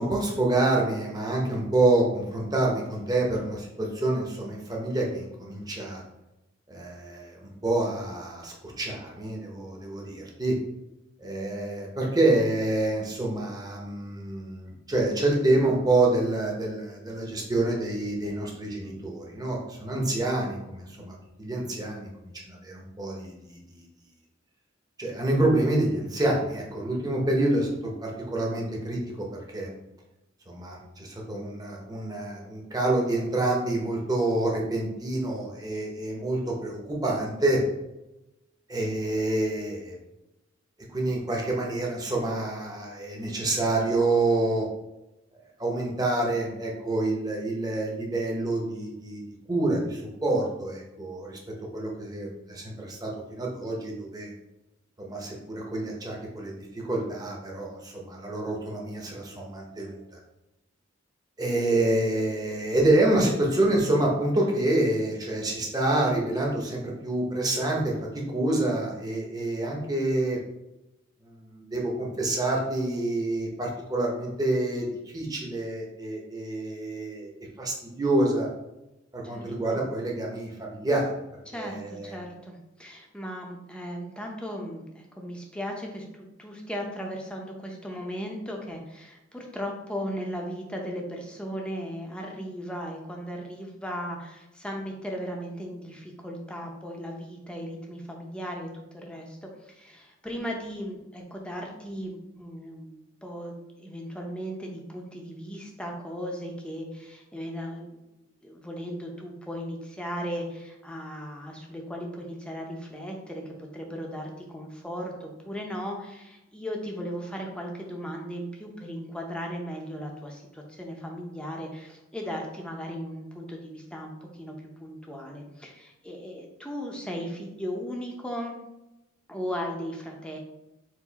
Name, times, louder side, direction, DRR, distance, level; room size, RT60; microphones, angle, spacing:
voice 1, 0.0-6.0 6.7-10.5 11.2-23.8 25.0-27.7 28.0-29.7 30.5-37.6 38.7-40.0 40.9-44.7 45.6-49.2 49.5-51.4 51.7-54.3 55.0-56.5 56.8-60.0 61.4-67.9 68.3-70.4 71.2-74.9 75.1-77.3 77.6-78.5 79.1-81.1 81.5-82.2, right 2 dB, 20° right, -2 dB, 0.9 m, -27 dB
voice 2, 79.2-79.8 81.5-103.0 103.2-108.0 108.4-128.5 129.3-130.4, equal, 5° left, 0 dB, 0.6 m, -37 dB
4.6 x 2.6 x 4.0 m, 0.95 s
head